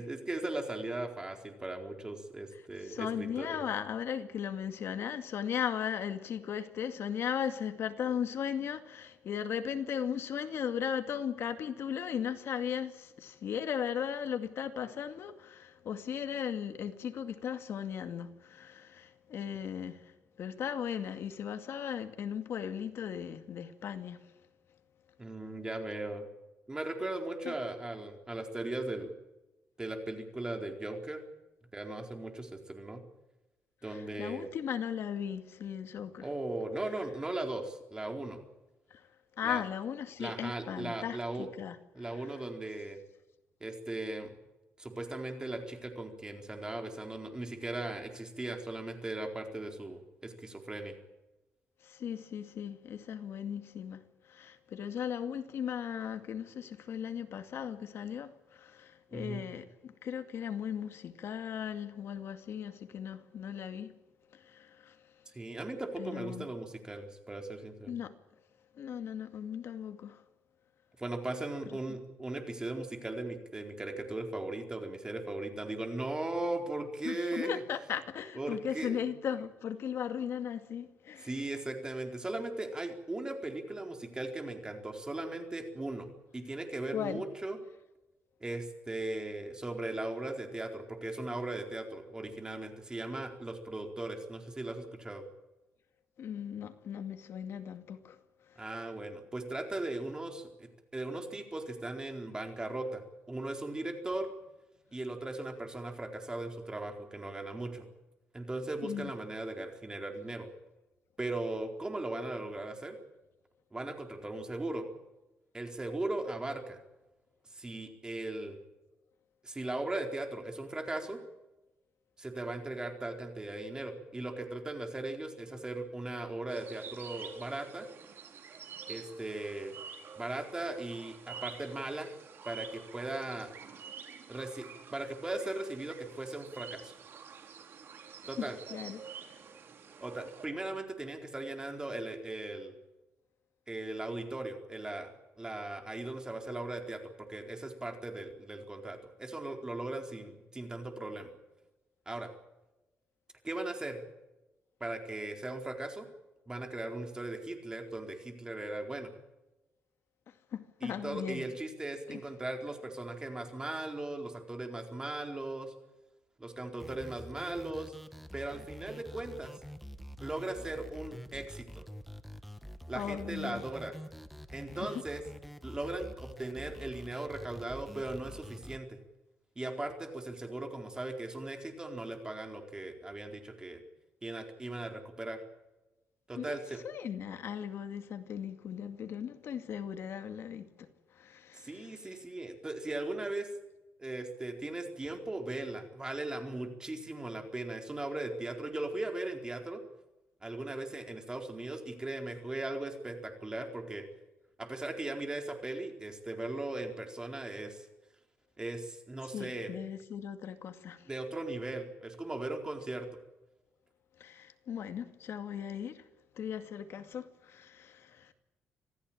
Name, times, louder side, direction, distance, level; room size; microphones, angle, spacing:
voice 1, 0.0-3.6 25.2-26.3 26.7-29.1 29.8-31.2 31.7-33.0 33.8-34.5 36.2-38.4 39.4-39.6 40.2-41.5 41.9-43.0 43.6-44.4 44.8-51.0 59.1-59.4 65.3-68.0 71.0-77.6 78.4-79.2 81.2-86.1 86.3-87.6 88.4-95.2 98.6-104.3 104.9-107.9 108.3-110.5 111.2-113.0 113.7-114.9 115.5-116.8 117.5-118.6 119.4-121.2 122.2-127.9 128.9-129.8 130.2-132.1 132.4-133.5 134.3-134.7 134.9-136.9 138.3-138.6 140.0-142.7 143.7-145.1 145.4-151.3 152.1-152.3 153.4-154.0 154.8-156.1 156.5-159.1 160.8-165.7 166.4-167.9 168.3-169.5 170.2-171.8 172.9-173.9 174.5-175.2 175.6-179.0 179.6-183.8 184.2-185.4 186.3-186.8 191.5-193.5 194.0-199.8 200.4-204.1 204.6-207.9 208.6-209.7 211.0-213.1, right 2 dB, 15° right, 4.3 m, -38 dB
voice 2, 2.8-24.3 27.4-27.5 33.9-36.3 38.9-39.1 39.4-41.8 42.1-42.4 51.8-63.9 64.3-65.1 66.0-66.5 67.9-68.1 68.8-70.2 77.0-81.3 86.9-87.2 96.2-98.2 98.5-98.7 108.8-109.1 138.4-139.0 160.3-161.5 162.1-162.2 172.9-173.6 174.7-174.9 186.4-186.6 186.8-190.9 191.1-192.0 209.3-211.1 214.2-216.1 216.4-218.3, left 8 dB, 65° left, 2.2 m, -37 dB
Meadow Cuckoo In Background And Birds High Pitch Mono Loop, 126.5-140.5, right 7 dB, 55° right, 4.0 m, -49 dB
sound 1, 166.8-178.8, equal, ahead, 1.6 m, -47 dB
26.0 x 16.0 x 8.9 m
cardioid pair, 115°, 5 cm